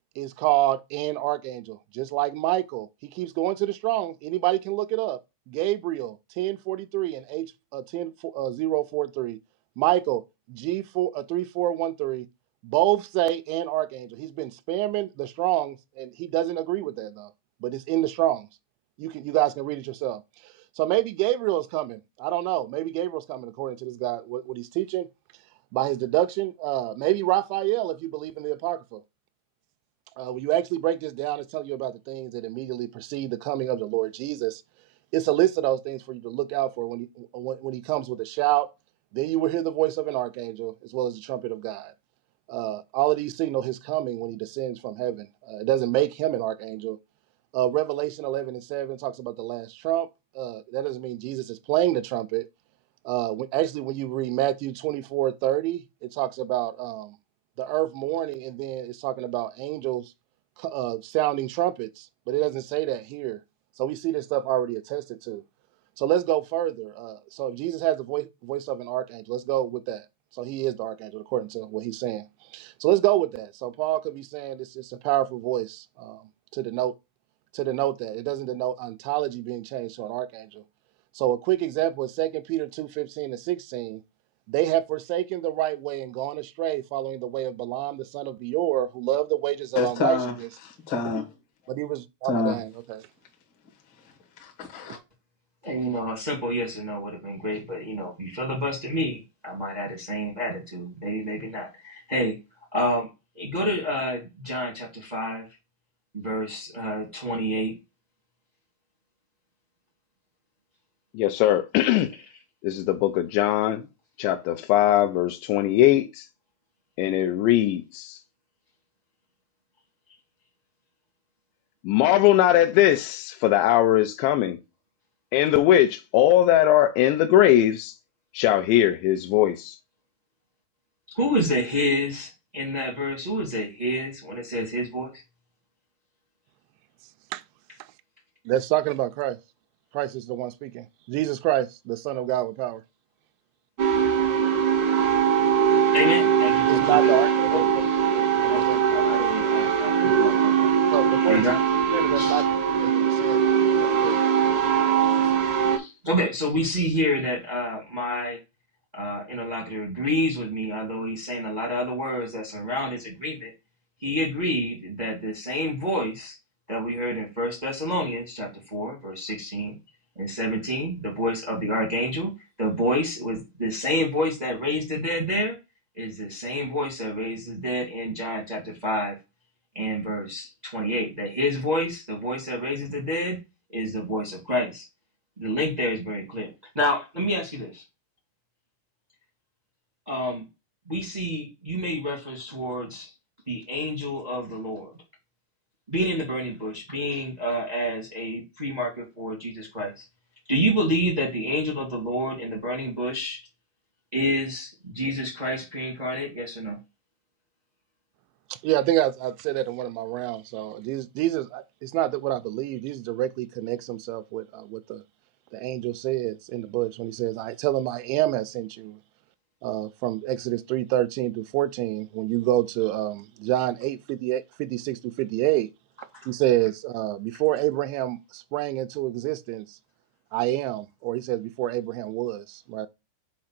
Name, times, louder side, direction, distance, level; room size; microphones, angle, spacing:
voice 1, 0.2-5.2 5.5-9.4 9.8-10.2 10.5-12.3 12.6-17.3 17.6-18.5 19.0-25.1 25.7-29.0 30.2-34.6 35.1-38.7 39.1-41.9 42.5-47.0 47.5-50.1 50.4-52.5 53.1-57.2 57.6-60.1 60.6-63.4 63.8-65.4 66.0-70.1 70.4-72.3 72.5-76.2 76.5-76.9 77.5-80.6 81.2-84.0 84.5-90.5 91.7-93.1 94.9-95.0 137.3-137.4 138.5-139.4 139.9-142.8 146.7-147.7 148.1-148.8 150.9-151.6 151.9-152.4 152.8-154.2 208.5-215.0 215.5-219.0 219.6-225.7 226.3-229.8 230.3-232.9, right 15 dB, 85° right, 2.7 m, -27 dB
voice 2, 89.7-90.3 90.6-91.3 92.3-92.6 94.4-95.0, left 4 dB, 65° left, 1.1 m, -27 dB
voice 3, 95.6-102.3 102.7-103.1 103.3-105.4 106.1-107.8 131.1-135.1 145.9-147.2 147.5-147.6 148.5-150.7 151.3-151.6 152.1-152.4 155.7-158.4 158.9-163.5 164.0-166.4 166.7-169.8 170.1-172.3 172.6-175.5 176.0-179.1 179.7-183.4 183.7-184.9 185.4-186.5 186.7-187.8 190.0-190.4 190.9-193.1 193.5-194.9 195.9-200.0 200.5-203.5 204.1-206.8, equal, 35° right, 0.6 m, -28 dB
voice 4, 111.1-112.1 112.6-113.9 114.2-116.3 117.0-118.2 121.8-124.6 125.3-127.9 128.3-129.8, left 12 dB, 80° left, 2.7 m, -20 dB
sound 1, 143.8-155.8, right 7 dB, 65° right, 1.3 m, -21 dB
7.5 x 2.7 x 5.8 m
omnidirectional pair, 5.5 m